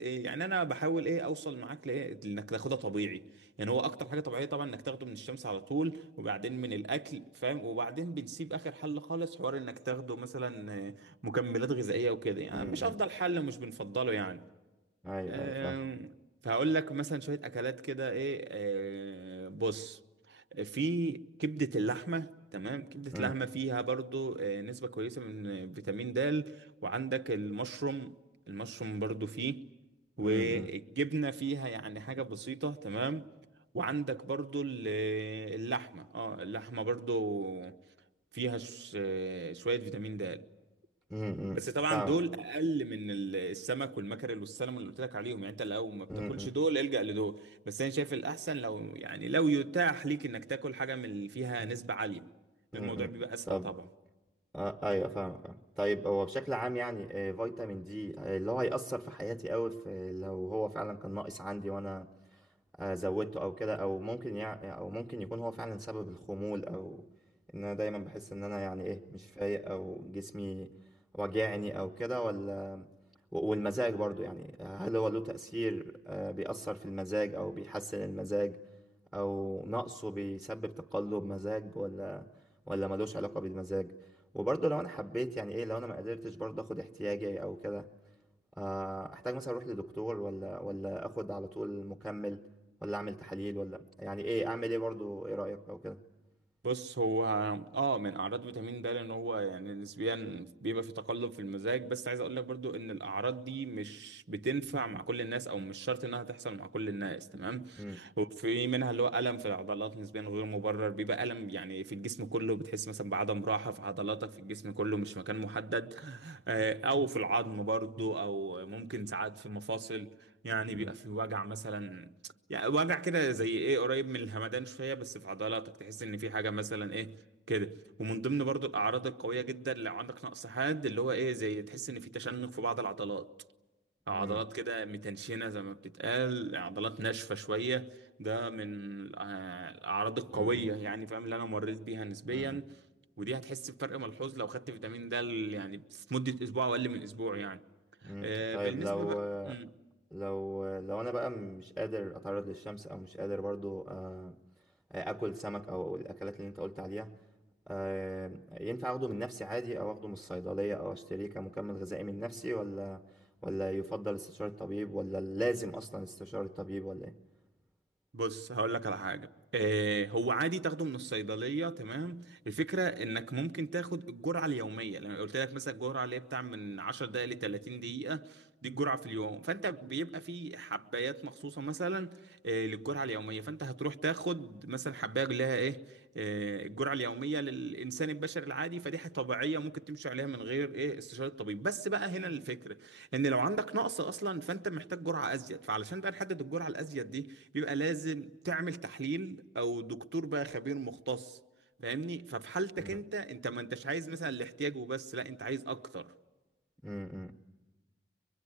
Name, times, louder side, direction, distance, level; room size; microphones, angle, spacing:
voice 1, 0.0-3.2 3.6-14.5 15.3-16.1 16.4-20.0 20.3-28.2 28.5-29.7 30.2-33.3 33.7-37.8 38.3-40.4 41.5-52.3 52.7-53.8 96.6-120.1 120.4-122.1 122.5-127.1 127.5-133.3 134.1-137.9 138.2-142.6 143.2-147.6 148.0-149.2 149.4-149.7 168.1-182.2 182.4-185.8 186.1-201.4 201.8-206.1, right 3 dB, 85° right, 0.9 m, -34 dB
voice 2, 12.5-12.9 15.0-15.8 23.1-23.3 30.2-30.7 41.1-41.6 41.9-42.2 46.1-46.5 52.7-53.1 53.5-53.7 54.5-62.1 62.4-62.5 62.8-67.1 67.5-70.7 71.1-72.9 73.3-78.6 79.1-82.3 82.7-84.0 84.3-87.9 88.6-92.4 92.8-96.0 107.8-108.0 120.8-120.9 134.1-134.4 140.3-140.7 142.3-142.6 148.1-149.5 150.1-154.4 154.9-157.1 157.7-163.0 163.4-167.1 202.8-203.0 206.8-207.3, right 1 dB, ahead, 0.9 m, -36 dB
24.5 x 21.5 x 9.7 m
head